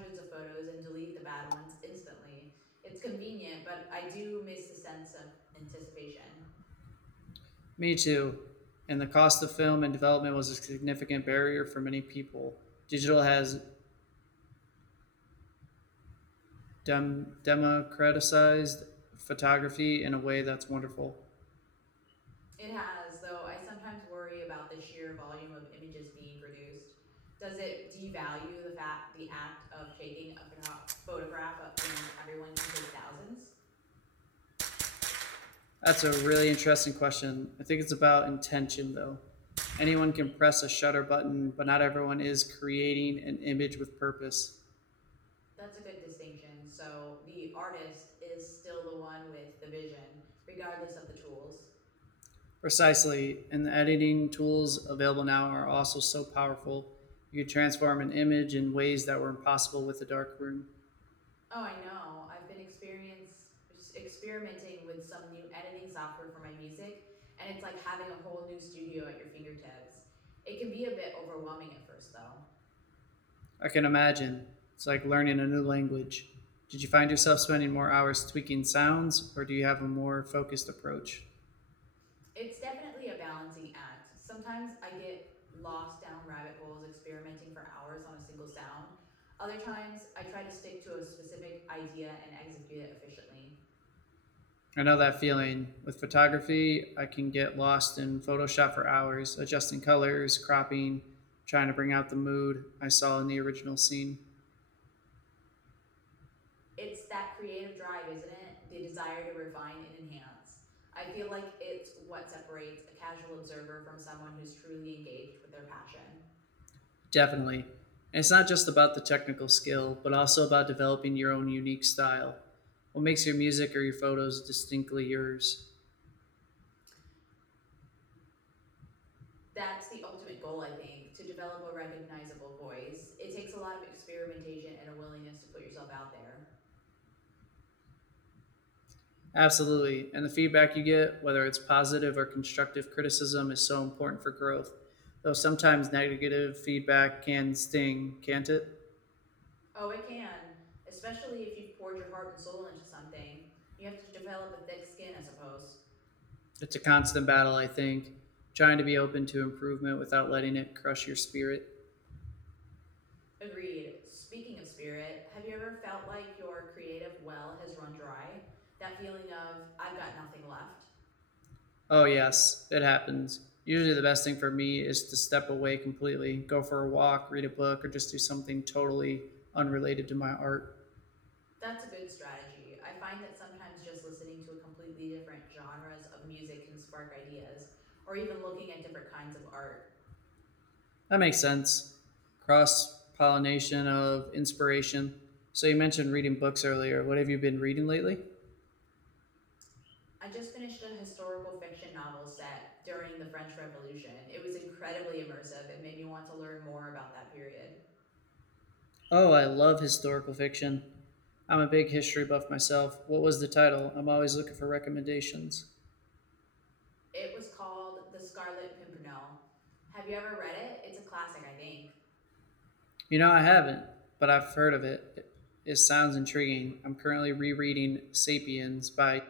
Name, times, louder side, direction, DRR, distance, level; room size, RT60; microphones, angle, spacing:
voice 1, 0.0-5.3 5.5-6.4 22.6-26.8 27.4-30.8 31.1-33.5 45.6-50.2 50.5-51.7 61.5-63.4 63.7-69.8 70.4-72.4 82.3-85.2 85.5-93.5 106.8-110.6 110.9-116.2 126.9-127.0 129.5-136.4 149.7-150.5 150.8-153.4 153.8-155.7 163.4-168.4 168.8-170.7 181.6-189.8 200.2-207.8 217.1-219.3 219.9-221.8, equal, 10° right, -2 dB, 6.4 m, -46 dB
voice 2, 7.8-8.4 8.9-12.5 12.9-13.6 16.9-18.8 19.3-21.1 35.8-39.2 39.8-44.5 52.6-56.8 57.3-60.6 73.6-74.4 74.8-76.2 76.7-81.2 94.8-101.0 101.5-104.2 117.1-117.7 118.1-122.3 122.9-125.6 139.3-144.7 145.2-148.7 156.7-158.1 158.6-161.6 171.9-173.4 173.7-179.2 179.5-180.6 191.1-191.8 192.5-192.9 193.2-195.1 195.5-198.2 209.1-210.8 211.5-215.6 223.1-223.8 224.2-225.0 225.7-229.2, left 4 dB, 65° left, 13 dB, 0.7 m, -28 dB
sound 1, 30.3-32.3 32.6-33.1 34.6-35.6 35.9-36.9 37.2-37.3 37.6-40.2, right 8 dB, 90° right, 0.8 m, -40 dB
14.0 x 5.5 x 9.4 m, 0.80 s
head